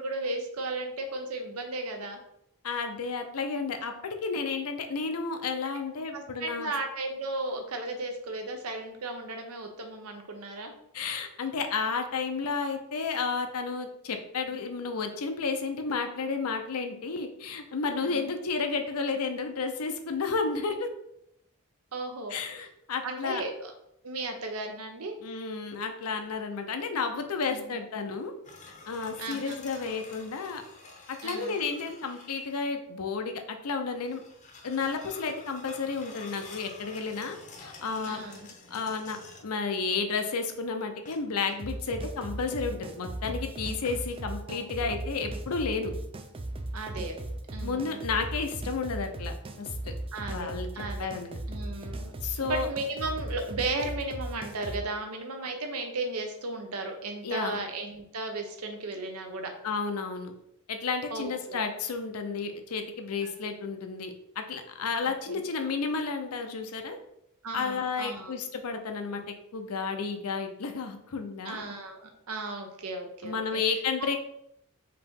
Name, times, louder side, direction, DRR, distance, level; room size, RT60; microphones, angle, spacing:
voice 1, 0.0-2.2 6.1-10.7 18.0-18.3 21.9-22.4 23.0-23.7 24.0-25.1 27.5-27.8 29.2-29.8 31.2-31.6 38.1-38.5 44.5-44.9 46.7-47.2 47.5-48.0 50.1-51.1 51.5-52.1 52.4-59.5 61.1-61.6 63.2-63.3 65.0-65.4 67.4-68.4 71.4-73.6, right 2 dB, 80° right, 5 dB, 0.8 m, -35 dB
voice 2, 2.6-6.7 10.9-20.9 22.3-23.4 25.2-28.3 28.7-30.6 31.2-34.2 34.6-38.2 38.7-39.2 39.4-45.9 47.6-49.9 50.3-50.7 51.0-51.4 52.2-52.7 57.2-57.6 59.6-60.3 60.7-67.0 67.5-71.6 73.2-74.2, left 4 dB, 85° left, 5 dB, 0.6 m, -32 dB
sound 1, 28.4-32.7 33.9-39.7 41.0-41.6 43.8-44.2, left 3 dB, 35° left, 0.7 m, -49 dB
sound 2, 41.6-54.8, right 1 dB, 25° right, 0.4 m, -37 dB
4.8 x 2.9 x 3.6 m, 0.77 s
head